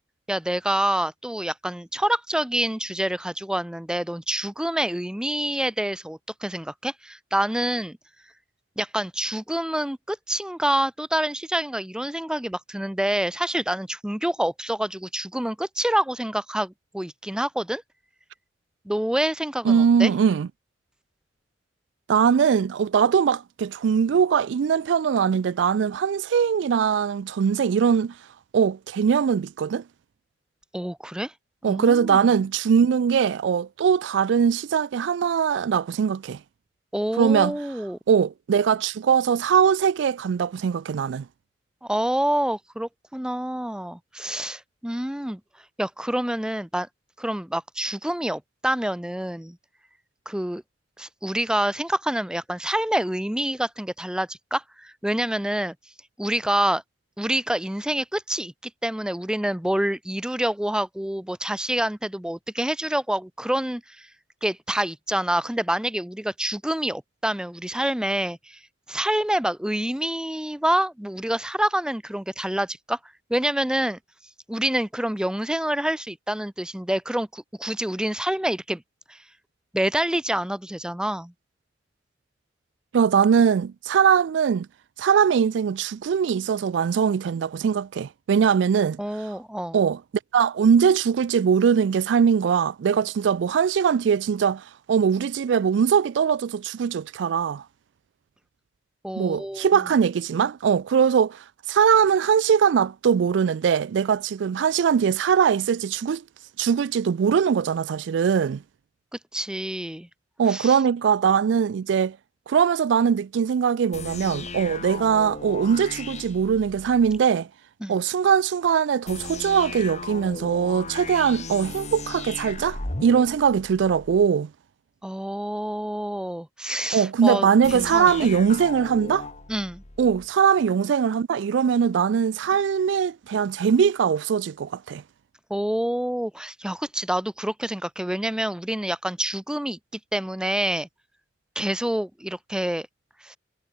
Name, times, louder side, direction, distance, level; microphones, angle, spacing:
voice 1, 0.3-8.0 8.8-17.8 18.9-20.1 30.7-31.3 31.7-32.3 36.9-38.0 41.8-45.4 45.8-46.9 47.2-49.6 50.3-50.6 51.0-55.7 56.2-56.8 57.2-64.1 64.4-68.6 68.9-73.0 73.3-74.0 74.5-78.8 79.1-79.2 79.7-81.3 89.0-89.8 99.0-99.9 109.3-110.1 110.5-110.8 117.8-118.0 125.0-128.2 129.5-129.8 135.5-139.8 140.1-140.9 141.6-142.9 143.2-143.4, right 1 dB, 5° right, 0.6 m, -27 dB
voice 2, 19.6-20.5 22.1-28.1 28.5-29.8 31.6-36.4 37.2-37.6 38.1-41.3 82.9-84.7 85.0-89.0 89.7-90.0 90.3-97.6 99.2-101.4 101.7-106.2 106.6-108.6 110.4-112.2 112.5-117.5 117.9-124.5 126.9-129.3 130.0-135.0, right 7 dB, 70° right, 0.3 m, -21 dB
sound 1, 113.9-117.2 119.1-124.3 127.6-130.3, left 3 dB, 40° left, 2.3 m, -37 dB
head